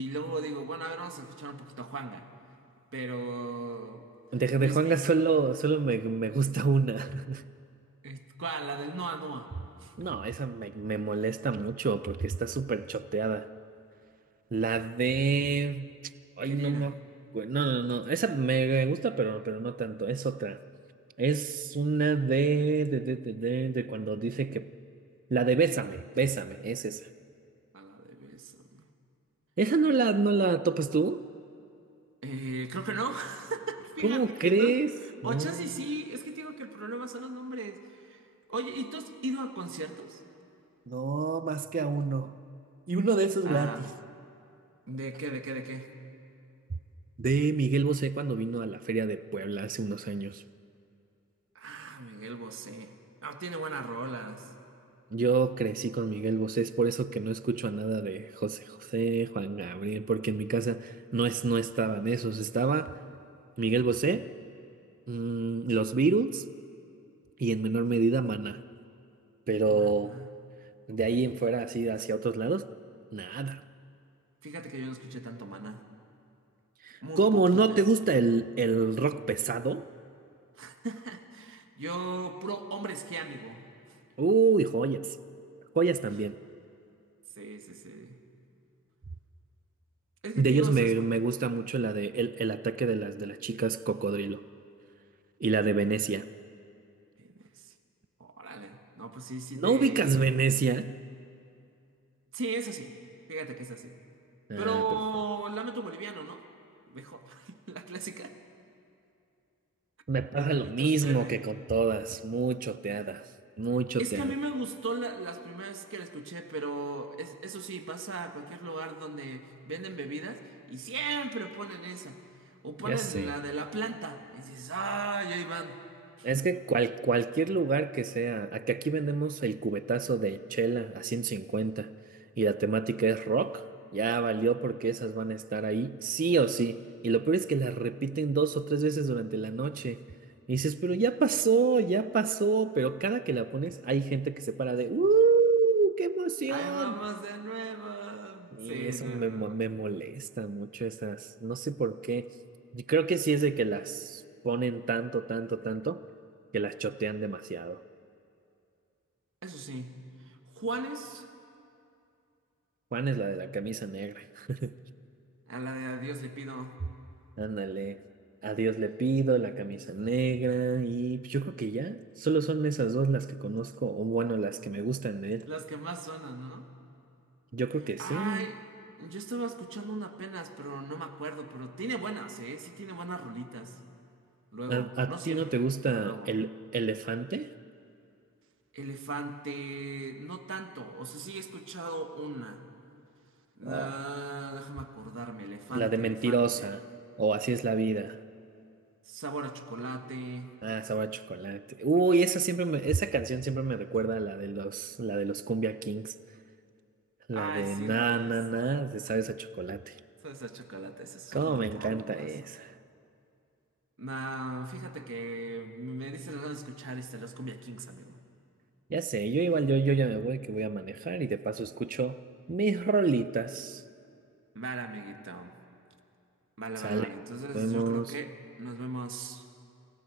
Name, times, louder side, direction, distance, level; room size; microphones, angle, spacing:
voice 1, 0.0-2.3 2.9-4.0 4.6-5.1 8.0-9.5 9.8-10.2 16.5-16.9 27.7-28.9 32.2-34.7 35.2-38.2 38.5-40.2 43.4-43.9 44.9-46.0 51.5-52.9 53.2-54.5 69.6-70.3 70.9-71.0 71.3-71.4 74.4-75.8 77.0-77.8 80.6-83.6 87.4-88.2 90.2-90.9 97.2-97.7 98.2-100.2 102.3-102.9 103.3-104.0 104.6-106.4 106.9-108.3 110.3-111.4 114.0-120.4 120.7-122.2 122.6-125.8 126.2-126.3 126.5-126.6 146.5-149.6 159.4-159.9 160.5-161.2 165.5-166.8 175.5-176.7 178.0-178.6 179.0-183.7 184.5-185.5 185.8-186.3 188.7-192.6 193.6-196.7 199.1-200.5 207.3-208.3 210.2-212.3 214.0-218.2 224.5-225.6 226.6-228.3 228.6-229.4, right 3 dB, 60° right, 1.3 m, -37 dB
voice 2, 4.3-7.4 10.0-13.5 14.5-15.9 16.4-16.9 17.3-20.6 21.2-24.7 25.3-27.0 29.6-31.2 34.0-34.9 35.2-35.8 40.9-42.4 42.9-43.9 47.2-50.4 55.1-63.0 63.6-64.3 65.1-66.4 67.4-68.6 69.5-70.1 70.9-72.7 73.1-73.6 76.8-79.8 84.2-85.2 85.8-86.4 90.4-94.4 95.4-96.3 99.6-101.0 104.5-104.8 110.1-113.2 113.6-114.3 122.8-123.3 126.2-131.9 132.4-133.6 133.9-140.0 140.5-147.0 148.5-152.3 152.7-156.0 156.5-157.8 162.9-164.7 167.4-168.0 168.4-175.5 177.5-178.5 184.7-187.5 193.7-194.0 195.7-196.8 197.2-198.2 200.6-206.1 207.3-209.9 211.3-212.7 218.9-222.2 222.5-223.8 226.8-227.1 227.5-228.1, right 4 dB, 40° right, 0.5 m, -28 dB
28.5 x 24.0 x 4.7 m
head